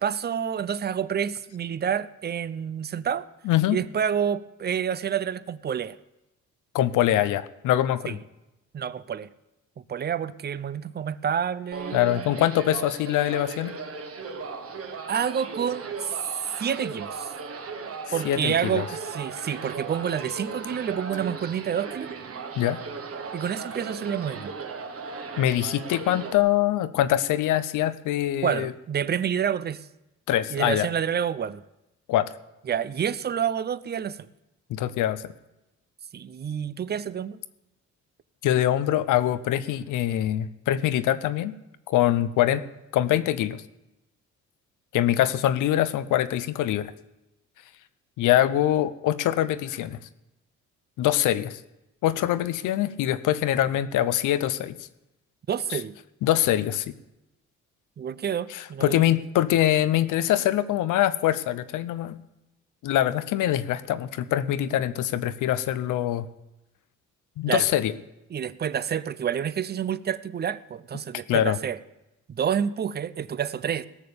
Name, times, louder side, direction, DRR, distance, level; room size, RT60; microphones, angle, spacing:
voice 1, 0.0-3.3 3.7-6.0 8.1-8.2 8.7-9.3 9.9-12.3 15.1-16.1 16.6-17.3 18.1-22.1 23.3-24.5 28.4-29.9 30.5-31.6 32.7-34.3 36.1-37.4 55.5-55.9 58.0-59.0 67.5-67.7 68.3-71.8 72.3-73.9, right 8 dB, 35° right, 17 dB, 0.5 m, -28 dB
voice 2, 3.4-3.8 6.7-8.2 11.9-13.7 18.2-18.8 22.6-22.8 25.4-28.7 30.3-30.9 32.1-32.3 34.7-35.3 38.4-41.6 41.9-42.6 42.9-43.6 44.9-46.9 48.2-50.0 51.0-51.6 52.0-54.7 56.2-56.9 58.5-62.1 62.8-66.3 67.4-67.9 71.3-71.6, left 12 dB, 85° left, 14 dB, 0.7 m, -24 dB
sound 1, 11.7-26.4, right 5 dB, 50° right, 1.4 m, -37 dB
17.5 x 6.8 x 6.9 m, 0.95 s
cardioid pair, 90°, 30 cm